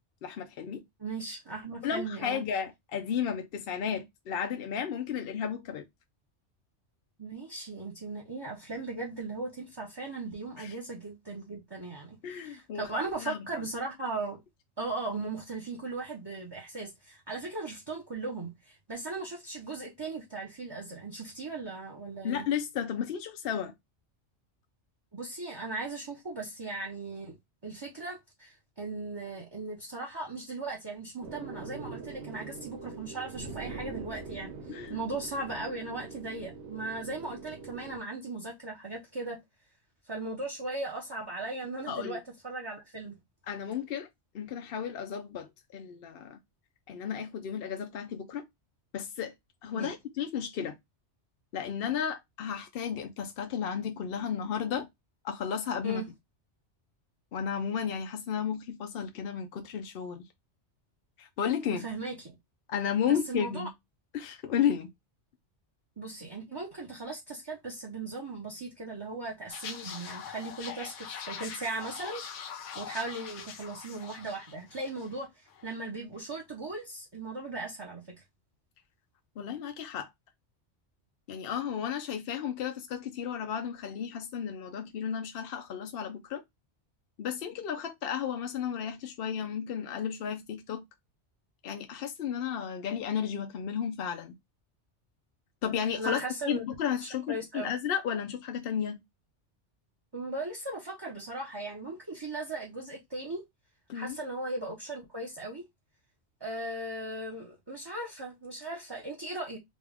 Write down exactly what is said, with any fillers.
لاحمد حلمي. ماشي احمد ولو حلمي اه. حاجه قديمه من التسعينات لعادل امام ممكن الارهاب والكباب. ماشي، انتي منقيه افلام بجد اللي هو تنفع فعلا ليوم اجازه جدا جدا يعني. طب انا ومختلفين عن بفكر بعض. بصراحه. اه اه هم مختلفين كل واحد ب... باحساس. على فكره انا شفتهم كلهم، بس انا ما شفتش الجزء التاني بتاع الفيل الازرق. انت شفتيه ولا ولا لا ايه؟ لسه، طب ما تيجي نشوف سوا. بصي انا عايزه اشوفه، بس يعني الفكره ان ان بصراحه مش دلوقتي، يعني مش مهتمه. انا زي ما قلت لك انا اجازتي بكره، فمش عارفه اشوف اي حاجه دلوقتي يعني. الموضوع صعب قوي، انا وقتي ضيق. ما زي ما قلت لك كمان انا عندي مذاكره وحاجات كده، فالموضوع شويه اصعب عليا ان انا هقول دلوقتي اتفرج على فيلم. انا ممكن ممكن احاول اظبط ال ان انا اخد يوم الاجازه بتاعتي بكره، بس هو ده مم. هيبقى فيه مشكله، لان انا هحتاج التاسكات اللي عندي كلها النهارده اخلصها قبل ما مم. انام. وانا عموما يعني حاسه ان انا مخي فصل كده من كتر الشغل. بقول لك ايه، فهماكي. انا بس ممكن الموضوع، قولي. بصي يعني ممكن تخلصي التاسكات بس بنظام بسيط كده، اللي هو تقسميهم. يعني تخلي كل تاسك في تلت ساعة مثلا، وتحاولي تخلصيهم واحدة واحدة. هتلاقي الموضوع لما بيبقوا شورت جولز الموضوع بيبقى أسهل على فكرة. والله معاكي حق، يعني اه هو انا شايفاهم كده تاسكات كتير ورا بعض مخليني حاسه ان الموضوع كبير وان انا مش هلحق اخلصه على بكره. بس يمكن لو خدت قهوه مثلا وريحت شويه ممكن اقلب شويه في تيك توك، يعني احس ان انا جالي انرجي واكملهم فعلا. طب يعني أنا خلاص حاسة نسيب إن بكره ده نشوف كويس الفيل أوي. الازرق ولا نشوف حاجه تانية؟ بقى لسه بفكر بصراحة، يعني ممكن الفيل الأزرق الجزء التاني. مم. حاسة إن هو هيبقى أوبشن كويس قوي. أم، مش عارفة مش عارفة انتي ايه رأيك؟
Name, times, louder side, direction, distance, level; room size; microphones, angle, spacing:
voice 1, 0.2-0.8 1.8-5.8 10.6-10.7 12.2-12.9 13.2-13.6 22.2-23.7 34.7-35.0 41.9-42.2 43.5-44.1 44.3-46.4 46.9-48.5 48.9-49.3 49.6-50.8 51.5-54.9 55.2-56.0 57.3-60.3 61.2-61.9 62.7-63.7 64.1-64.9 79.4-80.1 81.3-86.4 87.2-90.8 91.6-94.3 95.6-96.2 96.5-99.0 103.9-104.2, left 8 dB, 60° left, 0.7 m, -33 dB
voice 2, 1.0-2.5 7.2-14.4 14.8-22.5 25.1-27.4 27.6-34.5 34.9-39.4 40.1-43.2 49.7-49.9 55.8-56.1 61.6-62.4 63.0-63.7 66.0-72.2 72.7-78.0 96.0-96.6 97.0-97.8 100.1-103.4 103.9-105.6 106.4-109.6, right 2 dB, 25° right, 0.8 m, -38 dB
sound 1, 31.2-38.0, right 4 dB, 75° right, 1.1 m, -43 dB
sound 2, 69.5-75.2 75.5-75.7, left 7 dB, 90° left, 1.1 m, -43 dB
3.9 x 2.3 x 3.4 m
omnidirectional pair, 1.2 m